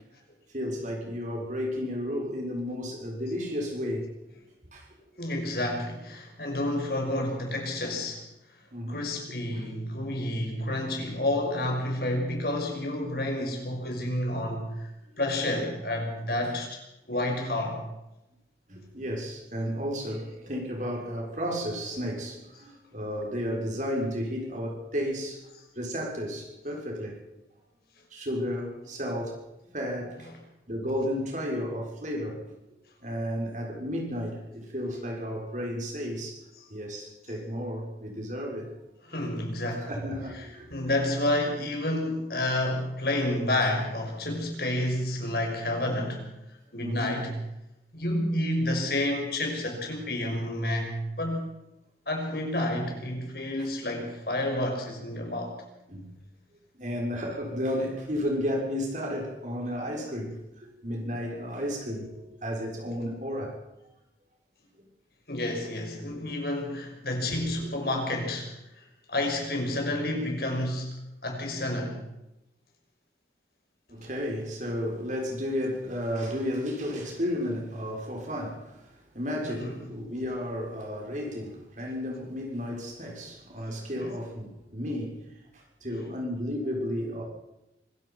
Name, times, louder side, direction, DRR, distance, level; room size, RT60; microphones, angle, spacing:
voice 1, 0.5-4.1 4.7-4.9 8.7-9.0 9.5-9.6 18.7-25.5 25.7-27.2 28.1-29.4 29.7-30.3 30.7-32.4 33.0-36.4 36.7-38.7 39.7-40.9 46.8-47.1 53.6-53.7 55.9-56.2 56.8-60.4 60.8-63.6 66.0-66.2 67.3-67.4 73.9-85.2 85.5-87.2, equal, 45° right, 0 dB, 6.7 m, -33 dB
voice 2, 5.2-8.2 8.9-14.9 15.2-16.8 17.1-17.8 39.1-39.9 40.7-46.3 46.7-47.3 47.9-51.4 52.1-55.5 65.3-71.0 71.2-72.0 79.4-79.8 84.0-84.1, left 1 dB, 55° left, 2 dB, 6.1 m, -30 dB
25.5 x 17.0 x 6.0 m, 0.91 s
head